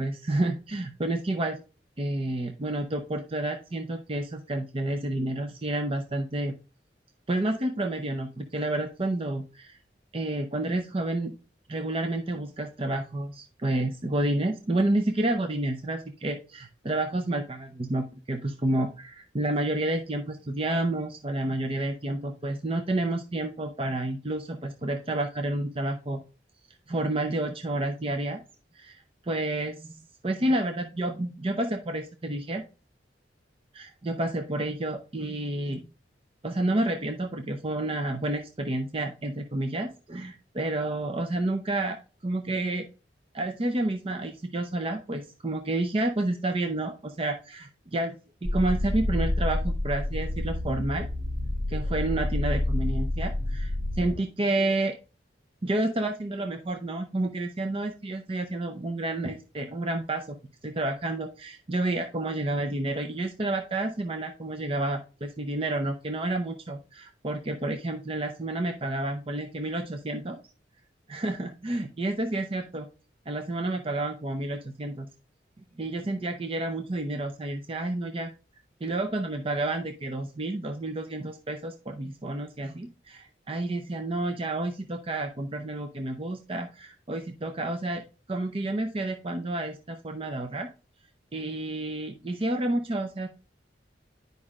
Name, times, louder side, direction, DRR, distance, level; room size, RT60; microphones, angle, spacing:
voice 1, 0.0-1.6 2.0-6.5 7.3-9.8 10.1-11.3 11.7-26.2 26.9-28.4 28.7-32.6 33.7-35.8 36.4-42.0 42.2-42.9 43.3-51.1 51.7-54.9 55.6-60.4 60.6-70.4 71.1-72.9 73.3-75.1 75.8-78.3 78.8-88.0 88.3-90.7 91.3-93.3, right 2 dB, 30° right, 6 dB, 0.6 m, -30 dB
sound 1, 48.4-54.1, left 1 dB, 80° right, 2.9 m, -28 dB
10.5 x 5.3 x 2.4 m, 0.33 s
head